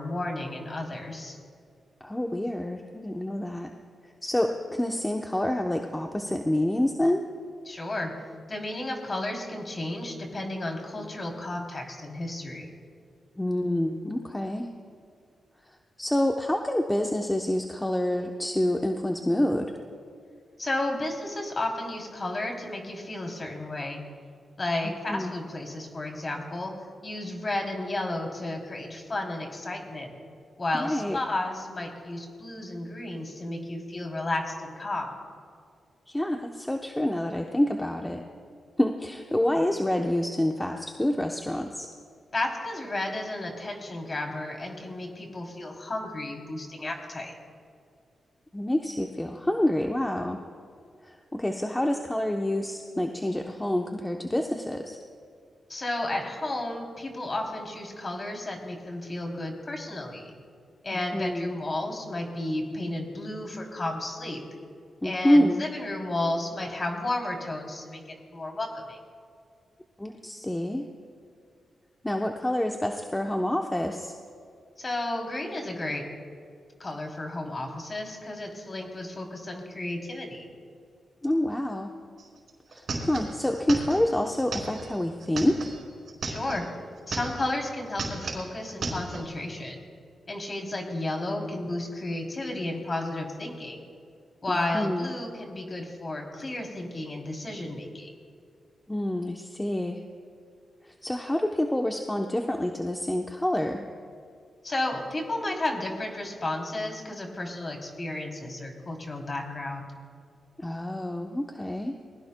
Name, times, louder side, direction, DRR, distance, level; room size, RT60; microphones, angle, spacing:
voice 1, 0.0-1.4 7.6-8.1 8.5-12.7 20.6-24.0 24.6-26.7 27.0-30.1 30.6-35.2 42.3-47.3 55.7-60.3 60.8-64.4 65.0-68.0 68.3-69.0 74.8-76.0 76.8-80.5 86.2-86.7 87.1-89.8 90.3-93.9 94.4-98.1 104.6-109.9, left 2 dB, 35° left, 1 dB, 3.1 m, -32 dB
voice 2, 2.0-3.7 4.2-7.2 13.4-14.7 16.0-19.7 24.8-25.3 30.7-31.2 36.1-38.2 38.8-41.9 48.5-50.4 51.0-55.0 61.1-61.5 65.0-65.6 70.0-70.9 72.0-74.1 81.2-81.9 82.7-85.7 94.5-95.1 98.9-100.0 100.8-103.8 110.6-111.9, left 1 dB, 10° left, 3 dB, 0.8 m, -27 dB
sound 1, 82.2-82.3 82.5-86.7 87.0-87.6 87.9-89.3, right 3 dB, 65° right, 4.5 m, -35 dB
28.5 x 20.5 x 2.2 m, 2.2 s
cardioid pair, 85°, 0 cm